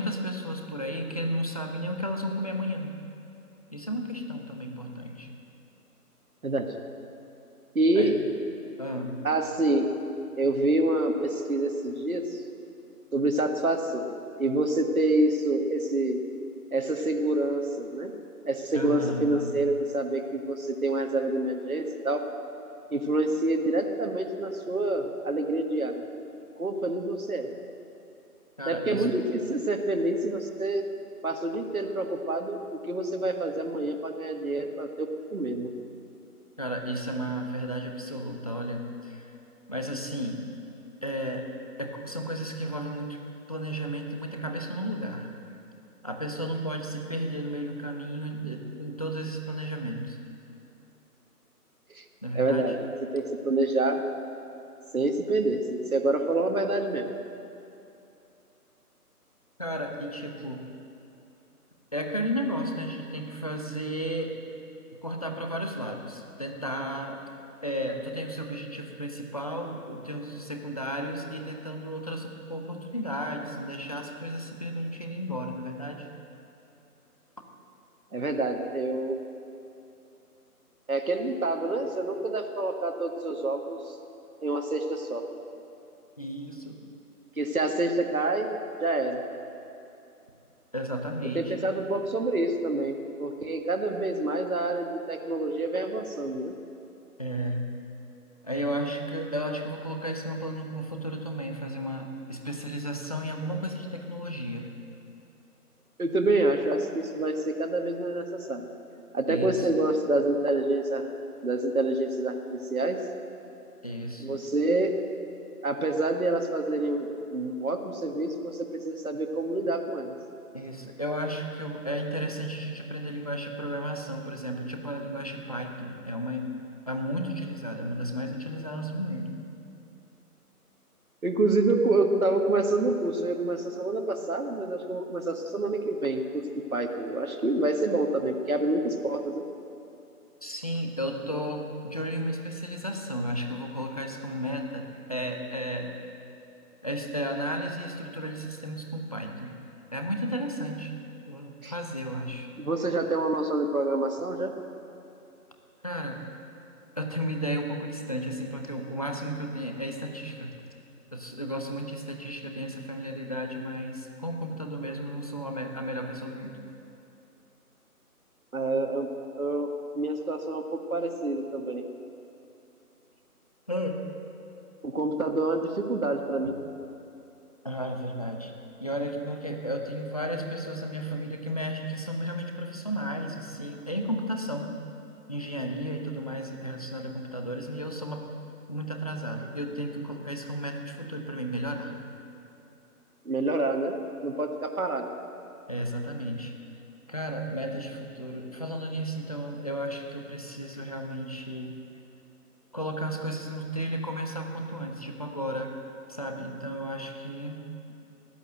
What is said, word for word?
muitas pessoas por aí que não sabem nem o que elas vão comer amanhã. Isso é uma questão também importante. Verdade. E, ah. assim, eu vi uma pesquisa esses dias sobre satisfação. E você ter isso, esse, essa segurança, né? Essa segurança ah. financeira de saber que você tem uma reserva de emergência e tal, influencia diretamente na sua alegria diária. Quão feliz você é. Cara, é porque é muito difícil ser feliz se você passa o dia inteiro preocupado com o que você vai fazer amanhã para ganhar dinheiro, para ter o que comer, né? Cara, isso é uma verdade absoluta, olha. Mas assim, é, é, são coisas que envolvem muito planejamento e muita cabeça no lugar. A pessoa não pode se perder no meio do caminho em, em todos esses planejamentos. Não é, verdade? é verdade, você tem que se planejar sem se perder. Você agora falou a verdade mesmo. Cara, e tipo, é aquele negócio, né? A gente tem que fazer, cortar para vários lados. Tentar, é, tu tem o seu objetivo principal, tem os secundários e tentando outras oportunidades, deixar as coisas simplesmente indo embora, não é verdade? É verdade. Eu... É aquele ditado, né? Você nunca deve colocar todos os seus ovos em uma cesta só. Isso. Porque se a cesta cai, já era. Exatamente. Eu tenho pensado um pouco sobre isso também, porque cada vez mais a área de tecnologia vem avançando, né? É. Aí eu acho que eu acho que vou colocar isso no plano no futuro também, fazer uma especialização em alguma coisa de tecnologia. Eu também acho, acho que isso vai ser cada vez mais necessário. Até isso. Com esse negócio das inteligências, das inteligências artificiais, isso. Você, apesar de elas fazerem um ótimo serviço, você precisa saber como lidar com elas. Isso. Eu acho que é interessante a gente aprender linguagem de programação, por exemplo, tipo a linguagem Python. É uma é muito utilizada, é uma das mais utilizadas no mundo. Inclusive, eu estava começando o curso, eu ia começar semana passada, mas acho que eu vou começar só semana que vem, o curso de Python. Eu acho que vai ser bom também, porque abre muitas portas. Né? Sim, eu estou de olho em uma especialização, eu acho que eu vou colocar isso como meta, é, é, é, é análise e estrutura de sistemas com Python. É muito interessante. Vou fazer, eu acho. Você já tem uma noção de programação, já? Cara, eu tenho uma ideia um pouco distante, assim, porque o máximo que eu tenho é estatística. Eu, eu gosto muito de estatística, tenho essa familiaridade, mas com o computador mesmo eu não sou a, me a melhor pessoa do mundo. Uh, eu, eu, minha situação é um pouco parecida também. Hum. O computador é uma dificuldade para mim. Ah, é verdade. E olha que porque eu tenho várias pessoas da minha família que mexem, que são realmente profissionais, assim, em computação, engenharia e tudo mais relacionado a computadores, e eu sou uma, muito atrasado. Eu tenho que colocar isso como método de futuro para mim melhorar. Melhorar, né? Não pode ficar parado. É, exatamente. Cara, meta de futuro. Falando nisso, então, eu acho que eu preciso realmente colocar as coisas no trilho e começar o quanto antes, tipo agora, sabe? Então eu acho que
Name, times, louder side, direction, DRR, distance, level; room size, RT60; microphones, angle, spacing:
voice 1, 0.0-2.9 3.7-5.3 7.9-8.2 8.8-9.2 18.7-19.5 28.6-29.1 36.6-39.3 39.7-40.4 41.0-41.5 41.8-43.2 43.5-45.3 46.0-50.2 52.2-52.7 59.6-60.6 61.9-64.4 65.0-67.2 67.6-76.1 86.2-86.8 90.7-91.5 97.2-97.7 98.4-104.7 109.3-109.8 113.8-114.3 120.5-126.5 126.9-129.4 140.4-145.9 146.8-149.5 149.9-150.9 151.3-152.5 155.8-156.2 157.0-160.6 161.1-166.5 173.7-174.0 177.6-178.5 178.8-184.7 185.3-188.2 188.7-192.0 195.7-196.5 197.1-201.7 202.7-205.7 206.1-207.6, equal, 25° left, 3 dB, 0.9 m, -33 dB
voice 2, 6.4-6.7 7.7-8.1 9.2-9.9 10.4-12.4 13.1-14.1 14.4-16.2 16.7-18.1 18.4-22.2 22.9-26.0 26.6-27.5 28.7-30.8 31.2-32.6 32.9-35.7 51.9-52.0 52.3-52.8 53.1-54.0 54.9-57.1 78.1-79.2 80.9-83.8 84.4-85.2 87.4-88.5 88.8-89.2 91.3-96.5 106.0-108.6 109.1-111.1 111.4-112.3 112.7-113.0 114.2-114.9 115.6-120.1 131.2-136.4 136.7-139.4 151.6-151.7 152.6-154.5 168.5-169.1 169.4-169.7 169.9-170.6 170.9-171.8 174.8-176.5 193.2-194.0 194.2-195.1, right 2 dB, 65° right, 4 dB, 1.7 m, -27 dB
15.5 x 11.5 x 7.8 m, 2.7 s
figure-of-eight pair, 160°, 46 cm